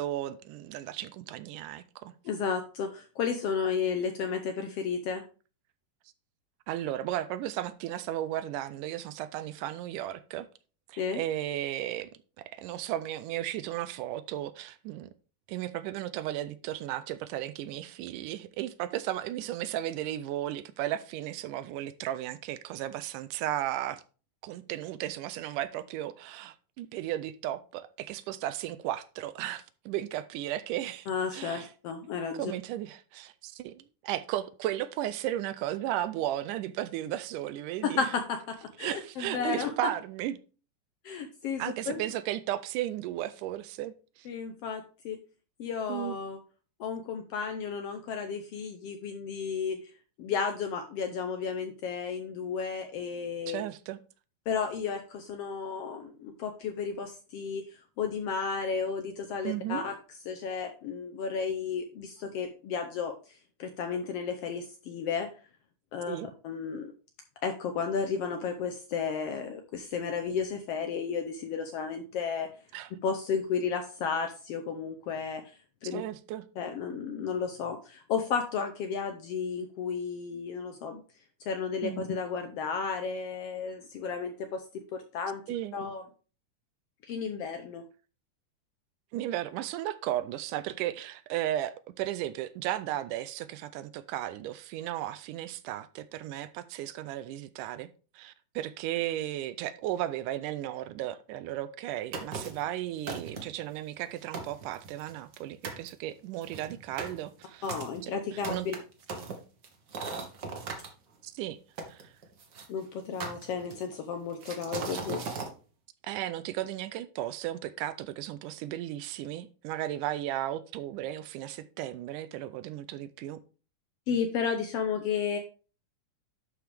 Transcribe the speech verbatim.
o, mhmm, d andarci in compagnia, ecco. Esatto. Quali sono, ehm, le tue mete preferite? Allora, guarda, proprio stamattina stavo guardando, io son stata anni fa a New York, Sì? ehm, e non so, mi è mi è uscita una foto, mhmm, e mi è proprio venuta voglia di tornarci a portare anche i miei figli. E proprio stava e mi son messa a vedere i voli, che poi alla fine, insomma, a voli trovi anche cose abbastanza contenute, insomma, se non vai proprio in periodi top. È che spostarsi in quattro, ben capire che Ah certo, hai ragio comincia a di sì. Ecco, quello può essere una cosa buona di partir da soli, vedi? È vero. Risparmi. Sì, su Anche se quel penso che il top sia in due forse. Sì, infatti. Io Mh. ho un compagno, non ho ancora dei figli, quindi viaggio, ma viaggiamo ovviamente in due, ehm, Certo. però io ecco sono un po' più per i posti o di mare o di totale Mh-mh. relax, cioè, mhmm, vorrei visto che viaggio prettamente nelle ferie estive, Sì. uhm, ecco quando arrivano poi queste queste meravigliose ferie io desidero solamente un posto in cui rilassarsi o comunque prende Certo. cioè non non lo so. Ho fatto anche viaggi in cui, non lo so, c'erano delle cose Mh. da guardare, sicuramente posti importanti, Sì. però più in inverno. È vero, ma son d'accordo sai, perché, ehm, per esempio già da adesso che fa tanto caldo fino a fine estate per me è pazzesco andare a visitare, perché cioè o vabbè vai nel nord e allora okay, ma se vai cioè c'è una mia amica che tra un po' parte, va a Napoli, io penso che morirà di caldo. No, ceh non impraticabile. Sì. Non potrà cioè nel senso fa molto caldo giù. Eh, non ti godi neanche il posto, è un peccato perché son posti bellissimi, magari vai a ottobre o fine a settembre, te lo godi molto di più. Sì, però diciamo che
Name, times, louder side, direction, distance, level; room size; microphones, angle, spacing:
voice 1, 0.0-2.1 6.7-10.5 10.9-12.1 12.4-15.1 15.5-24.0 24.4-31.7 32.4-38.0 38.8-40.4 41.6-44.3 45.9-46.2 53.5-54.0 59.4-59.9 66.1-66.3 72.7-72.9 75.9-76.5 81.8-82.0 85.5-85.8 89.1-97.9 98.1-107.6 108.0-108.7 109.3-109.4 111.2-111.6 111.9-112.1 116.0-123.4, right 13 dB, 85° right, 2.1 m, -35 dB
voice 2, 2.2-5.2 11.0-11.2 31.1-32.5 38.0-39.7 41.0-42.0 44.2-45.2 45.6-46.4 46.8-49.9 50.2-53.6 54.5-59.9 60.3-65.3 65.9-66.2 66.4-66.9 67.4-72.5 73.0-75.6 75.8-76.0 76.6-81.0 81.4-85.4 85.7-86.0 87.0-87.8 107.6-108.8 112.7-115.2 124.1-125.4, left 6 dB, 75° left, 1.4 m, -33 dB
sound 1, 102.1-102.7 103.1-103.6 104.1-104.2 104.3-105.4 105.6-105.9 106.4-110.9 111.8-112.7 113.2-113.9 114.4-115.5, right 4 dB, 55° right, 1.2 m, -38 dB
11.5 x 4.8 x 3.4 m
omnidirectional pair, 3.6 m